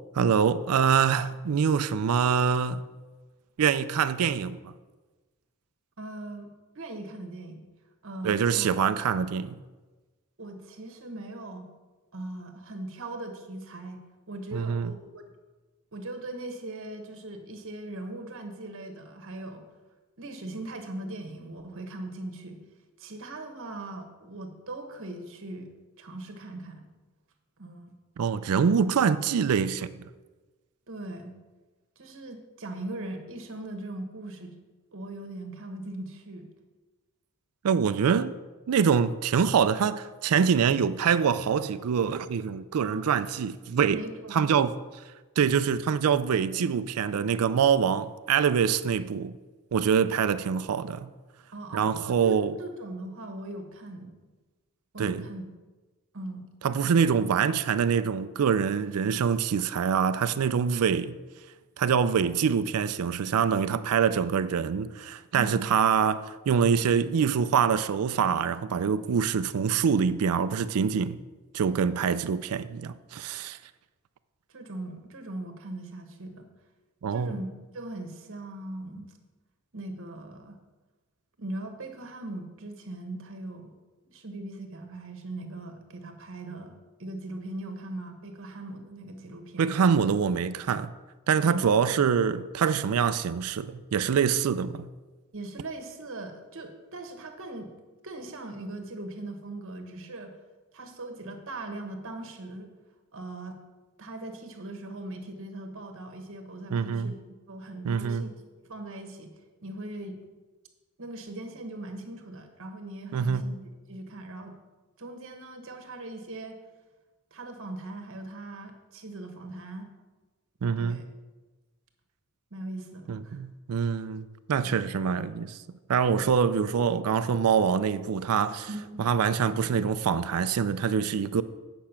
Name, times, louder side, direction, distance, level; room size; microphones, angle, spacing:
voice 1, 0.1-2.8 3.6-4.7 8.2-9.6 14.5-14.9 28.2-30.0 37.6-38.3 38.7-44.0 44.3-44.7 45.4-49.3 49.7-51.1 51.7-52.5 55.0-55.2 56.6-61.2 61.8-71.2 71.5-73.6 77.0-77.3 89.6-90.9 91.3-94.9 106.7-107.1 107.8-108.2 113.1-113.4 120.6-121.0 123.1-125.6 125.9-128.7 129.0-131.4, right 7 dB, 80° right, 0.4 m, -25 dB
voice 2, 6.0-6.5 6.7-7.6 8.0-8.7 10.4-11.7 12.1-15.2 15.9-19.6 20.2-22.6 23.0-25.7 26.0-26.8 27.6-28.0 30.9-31.3 32.0-34.6 34.9-36.5 40.5-40.6 42.8-43.1 43.9-44.5 51.5-54.1 54.9-55.4 56.1-56.5 65.4-65.7 74.5-76.4 77.1-79.1 79.7-80.6 81.4-83.7 84.0-89.7 91.4-91.7 95.3-97.7 98.0-100.4 100.7-102.7 103.1-103.6 104.0-107.1 107.5-108.3 108.6-109.3 109.6-110.2 111.0-113.6 113.9-114.6 115.0-116.6 117.3-119.9 120.8-121.1 122.5-123.4 128.7-129.0, right 2 dB, 60° right, 1.2 m, -40 dB
8.6 x 6.0 x 5.8 m
head